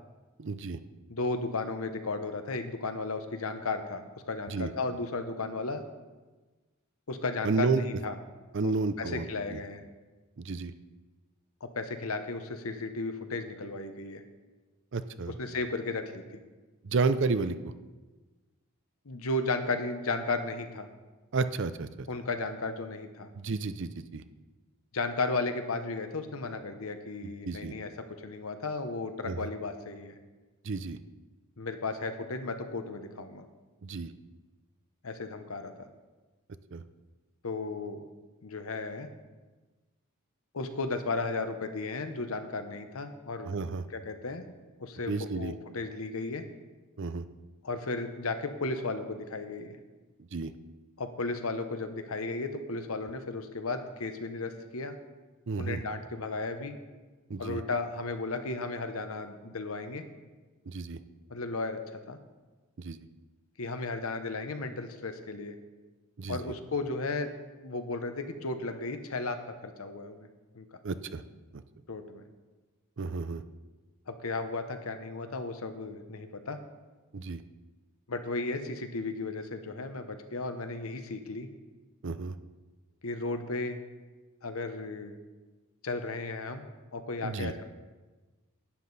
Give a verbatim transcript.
जी, दो दुकानों में रिकॉर्ड हो रहा था। एक दुकान वाला उसकी जानकार था उसका जानकार जी। था और दूसरा दुकान वाला उसका जानकार अननोन नहीं था, तो उसको अननोन था पैसे वहाँ पे। खिलाए जी, गए हैं जी, जी। और पैसे खिला के उससे सीसीटीवी फुटेज निकलवाई गई है। अच्छा, उसने सेव करके रख ली थी। जानकारी वाली को। जो जानकारी जानकार नहीं था, अच्छा, अच्छा, अच्छा, अच्छा। उनका जानकार जो नहीं था। जी, जी, जी, जी, जी। जानकार वाले के पास भी गए थे, उसने मना कर दिया कि जी, नहीं, जी। नहीं ऐसा कुछ नहीं हुआ था, वो हाँ, ट्रक हाँ। वाली बात सही है। जी, जी, मेरे पास है फुटेज, मैं तो कोर्ट में दिखाऊँगा, जी। ऐसे धमका रहा था। अच्छा, तो जो है उसको दस बारह हज़ार रुपए दिए हैं जो जानकार नहीं था और हाँ, हाँ। क्या कहते हैं, उससे फु फुटेज ले वो ली। फुटेज ली गई है हुँ, हुँ। और फिर जाके पुलिस वालों को दिखाई गई है। जी। और पुलिस वालों को जब दिखाई गई है, तो पुलिस वालों ने फिर उसके बाद केस भी निरस्त किया, हुँ, उन्हें हुँ। डाँट के भगाया भी और जी, उल्टा हमें बोला कि हमें हर्जाना दिलवाएँगे, जी, जी, मतलब लॉयर अच्छा था, जी, जी, कि हमें हर्जाना दिलाएँगे मेंटल स्ट्रेस के लिए जी, और जी। उसको जो है वो बोल रहे थे कि चोट लग गई है, छह लाख का खर्चा हुआ है उन्हें उनका अच्छा, अच्छा। चोट में। हाँ, हाँ, हाँ। अब क्या हुआ था, क्या नहीं हुआ था, वो सब नहीं पता। जी। बट वही है सीसीटीवी की वज़ह से जो है मैं बच गया और मैंने यही सीख ली हाँ, हाँ। कि रोड पे अगर चल रहे हैं हम और कोई आगे आ जी, जाता है,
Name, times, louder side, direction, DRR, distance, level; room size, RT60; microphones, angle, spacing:
voice 1, 0.4-0.8 4.5-4.7 7.4-7.8 8.5-9.3 9.5-9.6 10.4-10.7 14.9-15.4 16.8-17.6 21.3-22.1 23.3-24.2 27.2-27.7 29.2-29.5 30.6-31.0 33.8-34.1 36.7-36.8 43.5-43.8 45.1-45.5 47.0-47.2 50.3-50.5 55.5-55.8 57.3-57.6 60.7-61.0 62.8-63.0 66.2-66.5 70.8-71.2 71.5-71.6 73.0-73.4 77.1-77.4 82.0-82.4 87.2-87.5, right 4 dB, 55° right, 12 dB, 0.5 m, -31 dB
voice 2, 1.1-5.8 7.1-8.1 8.6-9.8 11.6-14.2 15.4-16.4 19.0-20.9 22.1-23.3 24.9-30.2 31.6-33.5 35.0-35.7 37.4-38.1 38.4-39.1 40.5-43.6 43.9-44.5 44.8-46.4 47.6-49.8 51.0-54.9 55.6-56.7 57.4-60.0 61.3-62.2 63.6-65.6 66.3-67.3 67.6-70.3 70.5-70.7 71.9-72.2 74.1-76.6 78.1-81.5 83.0-83.8 84.4-85.2 85.8-86.6 86.9-87.7, left 3 dB, 75° left, 8 dB, 1.0 m, -34 dB
11.5 x 9.5 x 4.1 m, 1.2 s
head